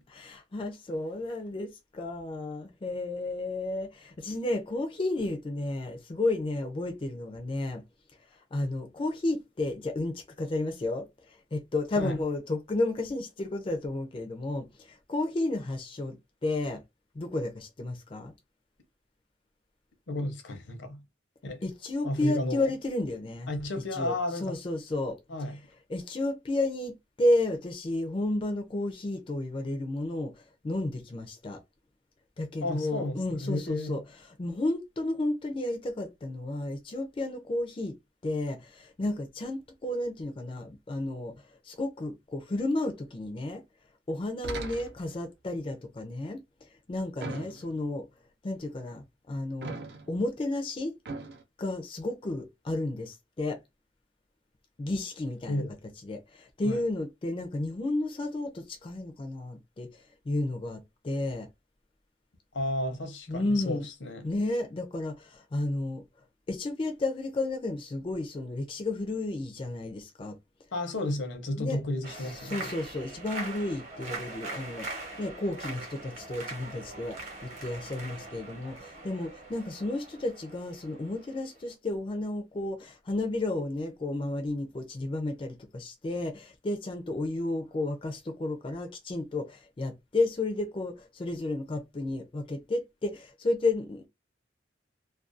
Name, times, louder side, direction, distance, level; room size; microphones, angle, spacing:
voice 1, 0.1-7.8 8.3-16.2 16.4-16.8 17.1-18.3 21.6-25.2 25.9-31.6 32.4-34.0 34.4-38.0 38.2-43.6 44.1-46.4 46.9-48.1 48.4-49.8 50.1-51.0 51.6-53.6 54.8-55.6 56.0-61.5 63.3-63.9 64.2-66.0 66.5-70.4 71.6-71.8 72.4-94.1, left 2 dB, 30° left, 0.3 m, -32 dB
voice 2, 20.1-21.0 21.4-21.6 22.0-22.7 23.5-24.6 25.3-25.6 32.6-34.0 55.5-55.7 56.6-56.8 62.5-64.2 70.7-72.7, left 1 dB, 75° left, 0.6 m, -32 dB
sound 1, 44.4-45.2 47.2-47.9 49.6-50.3 51.1-51.4, right 2 dB, 60° right, 0.5 m, -39 dB
sound 2, 72.0-81.7, right 3 dB, 40° right, 0.9 m, -42 dB
2.4 x 2.2 x 2.5 m
head